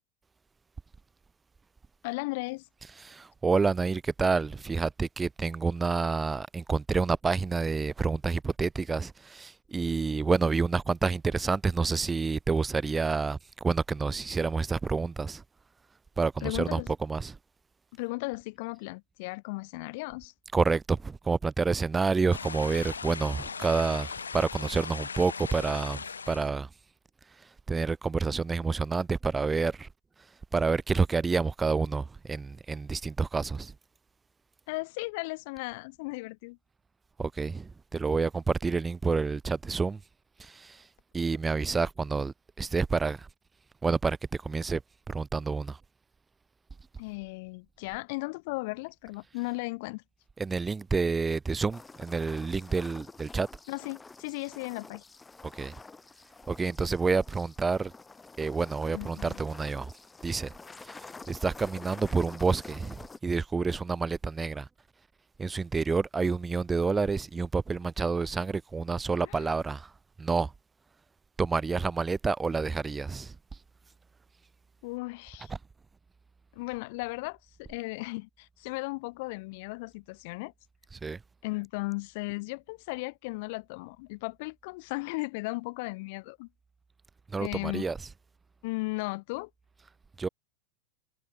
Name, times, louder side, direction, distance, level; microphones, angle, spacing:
voice 1, 2.0-2.7 16.4-16.9 17.9-20.3 34.7-36.6 47.0-50.0 53.7-55.0 58.9-59.4 69.3-69.5 74.8-75.5 76.5-80.5 81.4-86.5 87.4-87.8 88.6-89.5, left 26 dB, 50° left, 1.1 m, -36 dB
voice 2, 3.0-15.4 16.2-17.4 20.5-26.7 27.3-29.9 30.2-33.7 37.2-40.0 40.4-40.9 41.1-43.3 43.8-44.8 45.1-45.8 50.4-53.5 55.4-55.7 56.5-57.9 58.4-59.9 60.2-64.7 65.4-69.9 70.2-70.5 71.4-73.6 80.9-81.2 87.3-88.1 90.2-90.3, right 4 dB, 15° right, 0.8 m, -29 dB
sound 1, 22.3-26.5, left 5 dB, 75° left, 0.5 m, -38 dB
sound 2, 51.7-63.2, left 4 dB, 10° left, 6.6 m, -49 dB
figure-of-eight pair, 90°, 0 cm